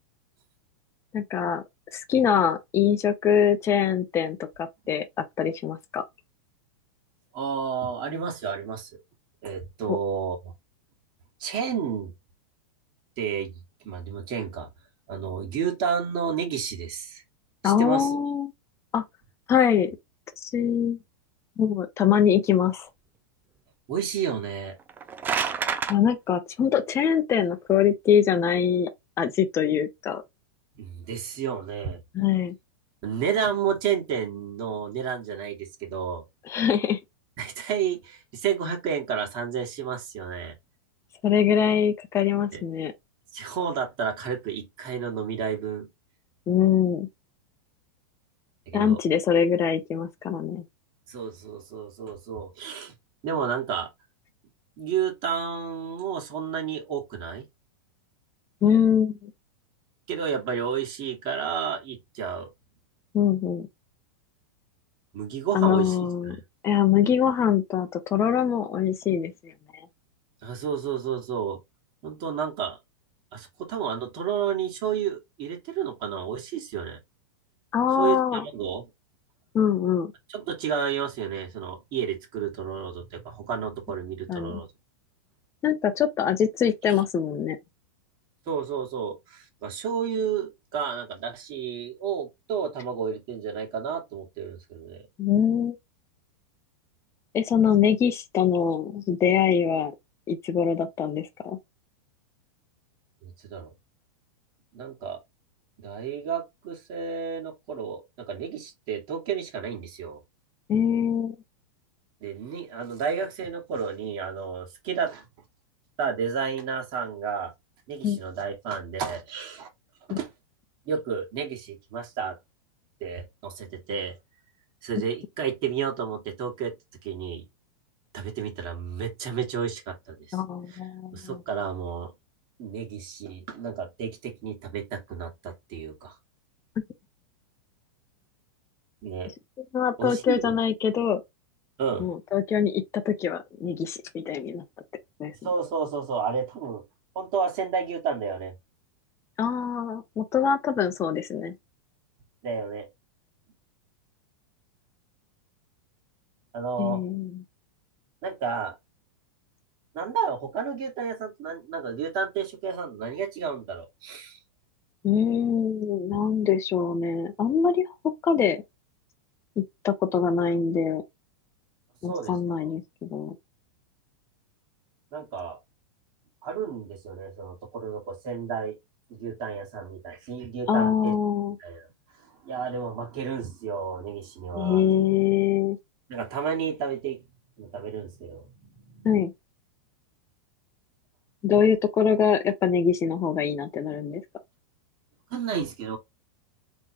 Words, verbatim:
なんか、好きな飲食チェーン店とかってあったりしますか？ああ、ありますよ、あります。えっお、と、チェーンって、まあでもチェーンか。あの、牛タンのネギシです。あ知ってます？ーあ、はい。私、もうたまに行きます。美味しいよね。あ、なんか、ほんとチェーン店のクオリティじゃない味というか、うんですよね。はい。値段もチェーン店の値段じゃないですけど、はい。だいたいにせんごひゃくえんからさんぜんえんしますよね。それぐらいかかりますでね。地方だったら軽くいっかいの飲み代分。うん。ランチだけど、でそれぐらい行きますからね。そうそうそうそうそう。でもなんか、牛タンもそんなに多くないうん。けどやっぱり美味しいから行っちゃう。うんうん。麦ごあ飯美味しいじゃなのい？ー、いや、麦ご飯とあととろろも美味しいですよね。あ、そうそうそうそう。本当なんか、あそこ多分あのとろろに醤油入れてるのかな？美味しいですよね。あ醤油とあ、卵うんうん。ちょっと違いますよね。その家で作るとろろとっていうか他のところ見るとろろと。なんかちょっと味ついてますもんね。そうそうそう。まあ醤油がなんかだしをと卵を入れてんじゃないかなと思ってるんですけどね。うん。え、そのネギ師との出会いはいつ頃だったんですか？いつだろう。なんか、大学生の頃、なんか根岸って東京にしかないんですよ。えー、で、に、あの、大学生の頃に、あの、好きだったデザイナーさんが根岸の大ファンで、よく根岸来ましたって載せてて、それで一回行ってみようと思って東京行った時に食べてみたらめちゃめちゃ美味しかったであす。そっー、からもう、根岸、なんか定期的に食べたくなったっていうか、ね、自分は美味東京じゃしいよね。ないけど、うん。もう東京に行った時はネギ師みたいになったってことですね。そうそうそうそう、あれ多分、本当は仙台牛タンだよね。ああ、元は多分そうですね。だよね。あえの、ー、なんか、なんだろう、他の牛タン屋さんとなん、なんか牛タン定食屋さんと何が違うんだろうーん、なんでしょうね。あんまり他で行ったことがないんで、う。わそうですか。かんないですけど。なんか、あるんですよね、そのところどころ仙台牛タン屋さんみたいな、新牛あタン定食みたあ、いな。いやーでも負けるんすよ、根岸にえは。えー、なんかたまに食べて、食べるんですよ。はい。どういうところがやっぱネギ師の方がいいなってなるんですか？わかんないんですけど、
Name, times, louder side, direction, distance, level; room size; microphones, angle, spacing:
voice 1, 1.1-1.6 1.9-6.0 9.9-10.0 17.6-18.5 18.9-19.0 19.5-19.9 20.4-21.0 21.6-22.9 25.9-28.9 29.2-30.2 32.1-32.6 36.5-37.0 41.2-42.9 46.5-47.1 48.7-50.6 58.6-59.3 63.1-63.7 65.5-66.4 66.6-69.8 77.7-78.4 79.5-80.1 84.3-84.6 85.6-87.6 95.2-95.7 97.3-99.9 100.3-101.6 110.7-111.3 118.0-118.2 120.1-120.2 130.3-131.4 139.7-141.2 142.0-144.6 145.2-145.3 149.4-151.5 156.8-157.4 165.0-167.9 168.2-168.6 169.6-171.0 172.0-173.4 180.7-181.6 184.5-185.8 189.0-189.3 191.4-194.2, left 8 dB, 25° left, 0.8 m, -24 dB
voice 2, 7.3-8.9 9.4-10.5 11.4-12.1 13.2-14.7 15.1-17.2 17.6-18.2 23.9-24.8 30.7-32.0 33.0-36.2 37.4-40.6 42.5-42.6 43.3-45.9 48.7-49.0 51.1-52.9 53.2-53.9 54.8-57.5 60.1-62.5 65.1-66.4 70.4-71.6 72.0-72.8 73.3-77.0 78.0-78.9 80.3-84.7 88.5-95.1 103.2-103.7 104.7-105.2 105.8-110.2 112.2-115.3 116.0-117.5 117.9-119.7 120.1-120.3 120.9-122.4 123.0-124.2 124.8-126.8 127.0-127.4 128.1-130.4 130.7-130.8 131.1-132.1 132.6-136.1 139.0-139.3 140.0-140.6 141.8-142.1 145.4-146.8 147.2-148.5 152.4-152.9 156.5-157.0 158.2-158.8 159.9-164.4 166.1-166.3 172.1-172.7 175.1-175.6 176.4-178.8 179.1-181.1 181.6-181.9 182.2-184.8 186.1-187.2 187.6-189.1 195.3-196.0, right 7 dB, 40° right, 1.9 m, -31 dB
sound 1, 24.8-25.9, right 6 dB, 15° right, 0.4 m, -27 dB
3.7 x 3.1 x 3.0 m
supercardioid pair, 140°, 12 cm